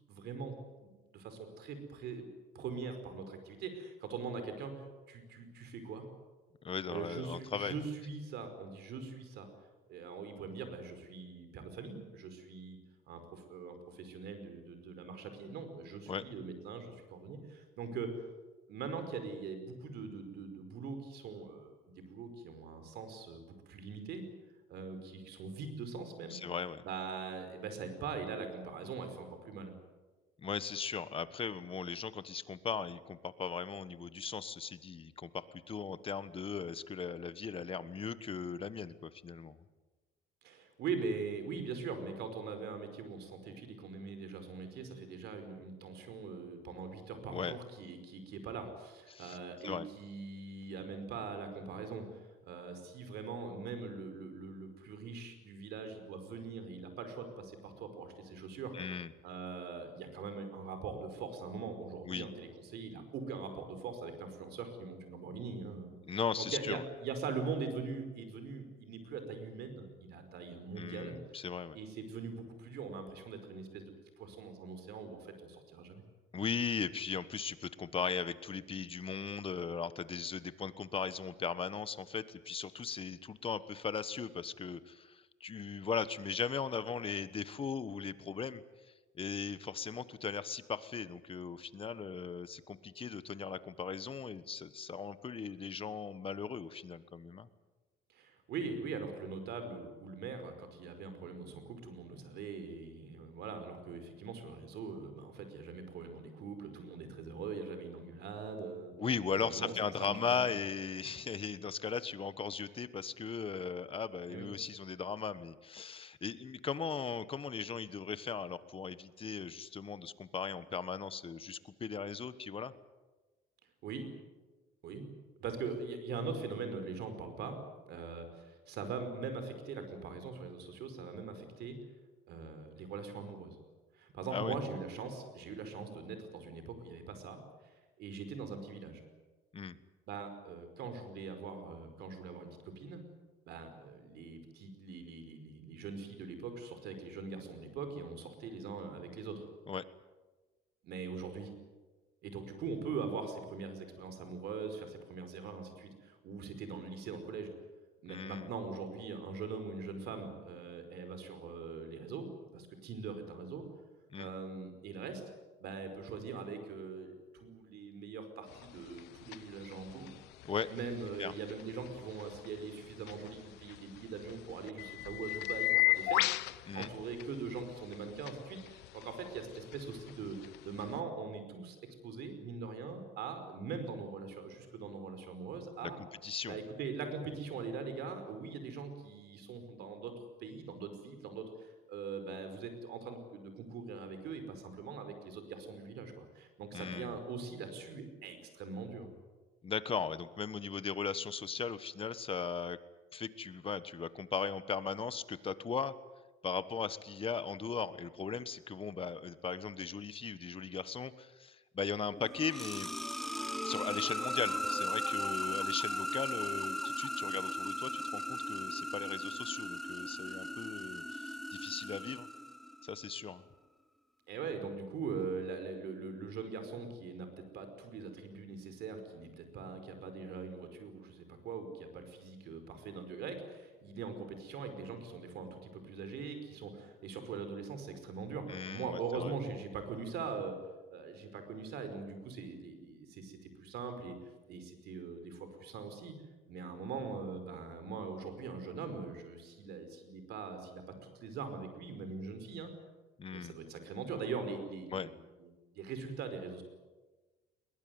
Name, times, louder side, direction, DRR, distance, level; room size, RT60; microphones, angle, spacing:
voice 1, 0.1-0.5 0.8-2.3 2.5-6.1 6.9-9.5 9.9-12.8 13.1-18.1 18.7-24.2 24.7-26.4 26.8-29.7 40.4-58.8 59.2-71.4 71.7-73.8 74.2-76.0 98.1-109.0 109.3-109.7 110.0-110.6 114.3-114.5 123.8-124.0 124.8-125.0 125.4-127.6 127.9-131.8 132.3-133.6 133.9-137.4 138.0-139.0 140.1-143.0 143.5-149.5 150.8-151.5 152.2-157.5 158.0-162.3 162.5-163.6 164.2-165.2 165.6-170.1 170.7-176.2 176.7-180.4 180.6-186.0 186.5-190.1 190.4-199.1 224.3-227.3 227.5-240.6 240.9-244.2 244.5-246.1 246.5-252.7 253.3-256.6, right 5 dB, 75° right, 9 dB, 5.2 m, -42 dB
voice 2, 6.6-7.8 16.1-16.2 26.3-26.8 30.4-39.6 47.3-47.6 49.1-49.4 49.6-49.9 58.7-59.1 62.0-62.3 66.1-66.8 70.8-71.8 76.3-88.6 89.2-97.5 109.0-122.7 134.3-134.5 139.5-139.8 149.7-149.8 158.1-158.5 164.1-164.3 170.4-170.7 171.2-171.3 176.7-176.9 186.2-186.6 196.7-197.2 199.6-202.8 203.1-205.9 206.4-212.9 213.6-222.3 222.8-223.4 238.5-239.3 253.2-253.5 254.9-255.1, left 6 dB, 35° left, 14 dB, 1.3 m, -38 dB
sound 1, 168.5-181.0, left 20 dB, 90° left, 0.7 m, -38 dB
sound 2, 212.1-222.9, equal, ahead, 0.7 m, -37 dB
21.5 x 21.0 x 9.6 m, 1.2 s
cardioid pair, 110°, 17 cm